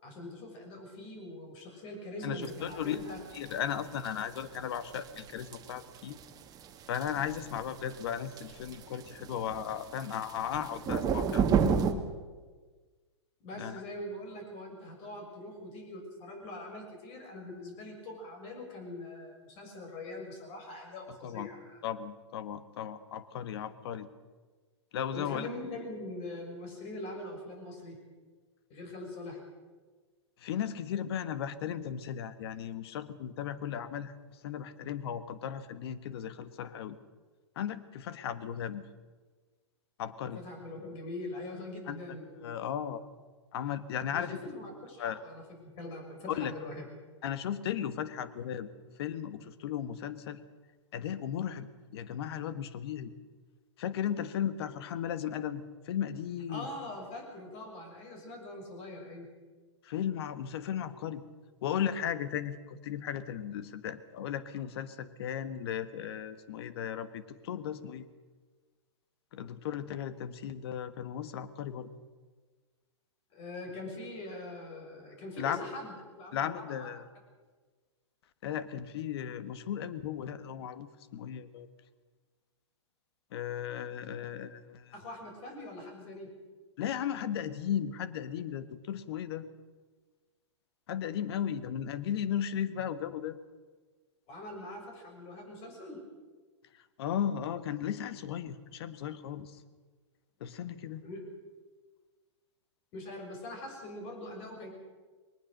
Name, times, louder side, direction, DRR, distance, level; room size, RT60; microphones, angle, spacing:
voice 1, 0.0-3.2 13.4-21.8 25.1-28.0 28.7-29.4 40.3-42.3 44.1-46.9 56.5-59.3 73.3-76.9 84.9-86.3 94.3-96.0 101.0-101.2 102.9-104.7, left 1 dB, 40° left, 3 dB, 6.3 m, -43 dB
voice 2, 2.2-3.0 3.3-6.2 6.9-11.5 13.6-13.8 21.2-21.5 21.8-24.1 24.9-25.5 30.4-34.2 34.4-37.0 37.5-38.9 40.0-40.4 41.9-42.0 42.4-43.0 43.5-44.4 45.0-45.2 46.3-46.5 47.2-48.7 49.0-50.4 50.9-53.1 53.8-56.7 59.8-61.2 61.6-68.1 69.3-71.9 75.4-75.6 76.3-77.1 78.4-81.7 83.3-84.9 86.8-89.4 90.9-93.4 97.0-99.6 100.4-101.0, left 9 dB, 55° left, 13 dB, 1.4 m, -36 dB
sound 1, 2.4-11.9, right 6 dB, 25° right, 1.7 m, -33 dB
21.0 x 19.0 x 6.6 m, 1.4 s
hypercardioid pair, 115°, 15 cm